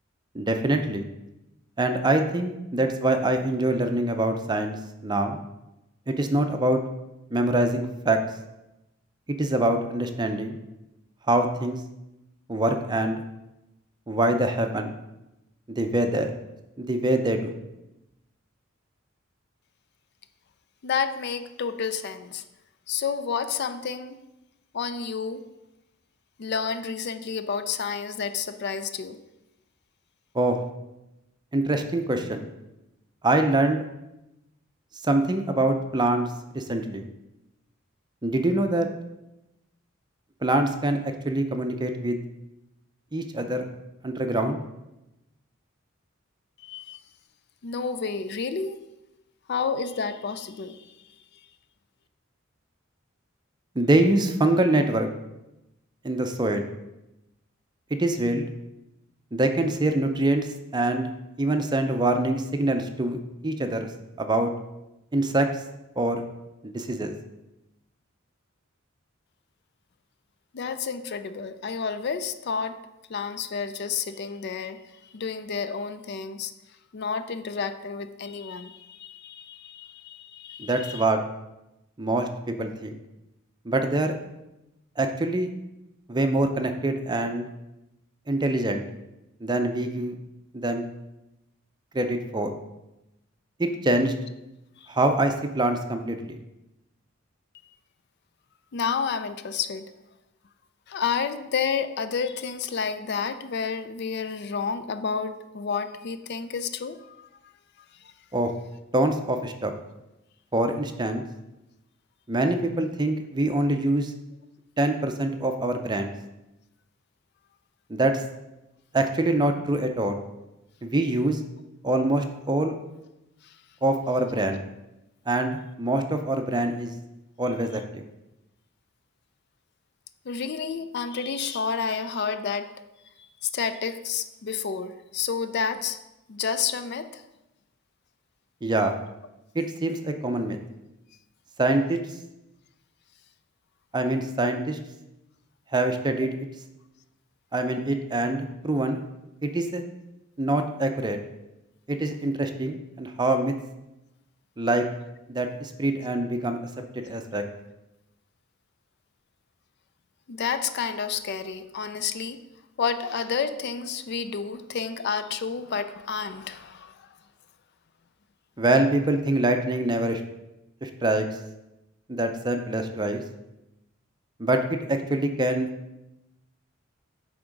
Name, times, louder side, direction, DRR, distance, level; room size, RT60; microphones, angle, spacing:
voice 1, 0.3-1.1 1.8-4.8 5.0-5.4 6.1-6.8 7.3-8.2 9.4-10.6 11.3-11.8 12.5-13.2 14.1-14.9 15.8-16.3 16.8-17.6 30.3-30.6 31.5-32.4 33.2-33.8 35.0-36.3 36.5-37.0 38.2-38.9 40.4-41.0 41.2-42.2 43.1-43.7 44.0-44.6 53.8-55.1 56.0-56.6 58.0-58.5 59.3-60.5 60.7-61.1 61.4-63.2 63.4-63.9 64.2-64.5 65.1-65.5 66.0-66.2 66.6-67.1 80.6-81.2 82.0-82.3 82.6-82.9 83.7-84.1 85.0-85.5 86.1-87.5 88.3-88.8 89.4-90.1 90.5-90.8 91.9-92.5 93.6-94.1 94.9-96.4 108.3-108.5 108.9-109.7 110.5-111.2 112.3-114.1 114.8-116.1 117.9-118.2 118.9-120.2 120.8-121.4 121.8-122.7 123.8-124.6 125.3-125.5 125.8-126.9 127.4-128.0 138.6-138.9 139.5-140.6 141.6-142.0 143.9-144.8 145.7-146.3 147.5-149.0 149.4-149.8 150.4-151.2 151.9-153.5 154.6-154.8 155.3-156.6 156.9-157.4 168.6-170.2 170.8-171.3 172.1-173.2 174.4-174.6 174.9-175.7, right 1 dB, 20° right, 6 dB, 0.5 m, -24 dB
voice 2, 20.8-22.4 22.9-24.2 24.7-25.5 26.4-29.2 46.6-47.0 47.6-48.8 49.5-50.9 70.5-72.8 73.1-74.8 75.1-76.5 76.9-81.0 94.8-94.9 98.7-99.9 100.9-107.3 108.0-108.1 123.4-123.6 130.3-132.7 133.2-136.0 136.3-137.2 160.3-162.4 162.8-167.1, left 6 dB, 55° left, 11 dB, 0.4 m, -30 dB
8.5 x 3.6 x 5.1 m, 0.94 s
head